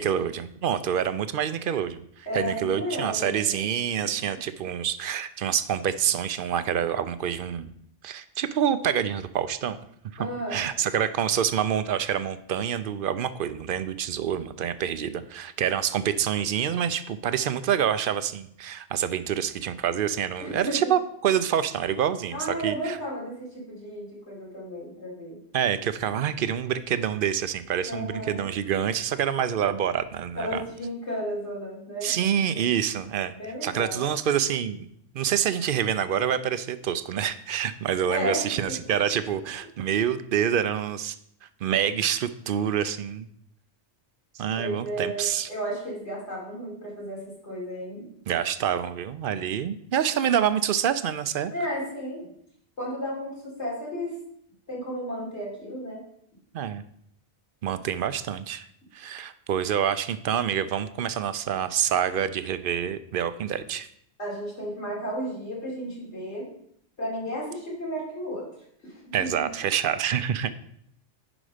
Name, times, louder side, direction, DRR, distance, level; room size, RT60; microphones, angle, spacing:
voice 1, 0.0-7.7 8.0-9.8 10.1-23.0 25.5-30.5 32.0-33.3 33.6-34.9 35.1-41.2 41.6-43.3 44.4-45.5 48.3-51.5 56.5-56.8 57.6-58.7 58.9-63.9 69.1-70.6, right 9 dB, 60° right, 13 dB, 0.6 m, -27 dB
voice 2, 2.3-3.5 10.2-10.6 20.4-20.8 22.3-25.4 27.9-28.5 30.4-32.1 33.3-34.1 38.1-38.8 44.6-48.1 51.5-52.3 52.8-54.2 54.7-56.0 64.2-66.5 67.0-68.5 68.8-69.5, equal, 70° left, -4 dB, 3.6 m, -33 dB
9.9 x 5.1 x 5.0 m, 0.70 s
omnidirectional pair, 1.2 m